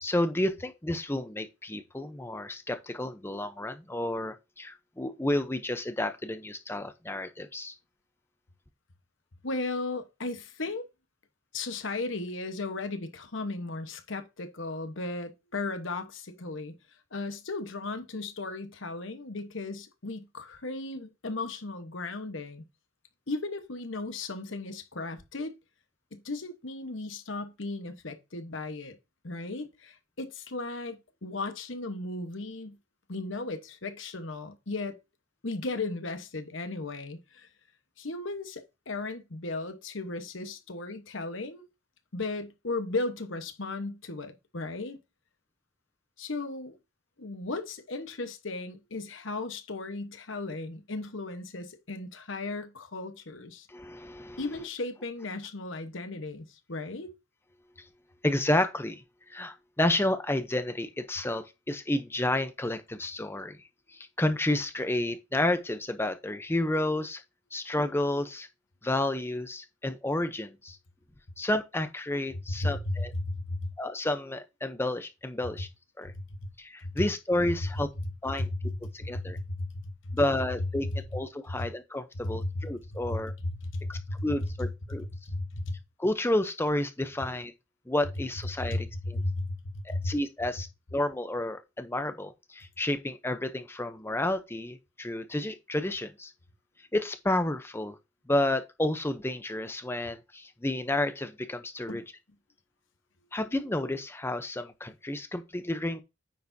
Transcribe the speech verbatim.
So, do you think this will make people more skeptical in the long run, or w- will we just adapt to the new style of narratives? Well, I think society is already becoming more skeptical, but paradoxically, uh, still drawn to storytelling because we crave emotional grounding. Even if we know something is crafted, it doesn't mean we stop being affected by it, right? It's like watching a movie. We know it's fictional, yet we get invested anyway. Humans aren't built to resist storytelling, but we're built to respond to it, right? So, what's interesting is how storytelling influences entire cultures, even shaping national identities, right? Exactly. National identity itself is a giant collective story. Countries create narratives about their heroes, struggles, values, and origins. Some accurate, some uh, some embellish, embellished. Sorry. These stories help bind people together, but they can also hide uncomfortable truths or exclude certain groups. Cultural stories define what a society seems sees as normal or admirable, shaping everything from morality through tradi- traditions. It's powerful, but also dangerous when the narrative becomes too rigid. Have you noticed how some countries completely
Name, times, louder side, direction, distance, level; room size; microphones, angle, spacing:
voice 1, 0.0-7.8 53.7-54.4 58.2-59.0 59.3-63.6 63.9-67.2 67.5-68.5 68.8-70.8 71.4-73.1 73.8-75.7 76.0-76.1 76.6-77.9 78.2-78.5 78.9-79.4 80.1-83.3 83.9-85.0 86.0-87.5 87.9-89.2 89.8-96.3 96.9-98.0 98.3-102.0 103.3-106.0, left 1 dB, 10° left, 0.7 m, -31 dB
voice 2, 9.4-10.9 11.5-16.8 17.1-22.6 23.3-25.5 26.1-29.0 29.2-32.8 33.1-35.0 35.4-37.5 38.0-41.6 42.1-45.0 46.2-46.8 47.2-53.7 54.4-57.1 72.5-73.7 76.0-76.2 78.4-78.7 79.1-79.2 79.6-80.2 80.9-81.0 81.6-81.7 82.2-84.2 84.6-84.7 85.3-85.7 88.7-88.8 89.1-89.6 89.9-90.1 101.9-102.0, left 2 dB, 65° left, 1.2 m, -35 dB
9.5 x 6.8 x 2.7 m
head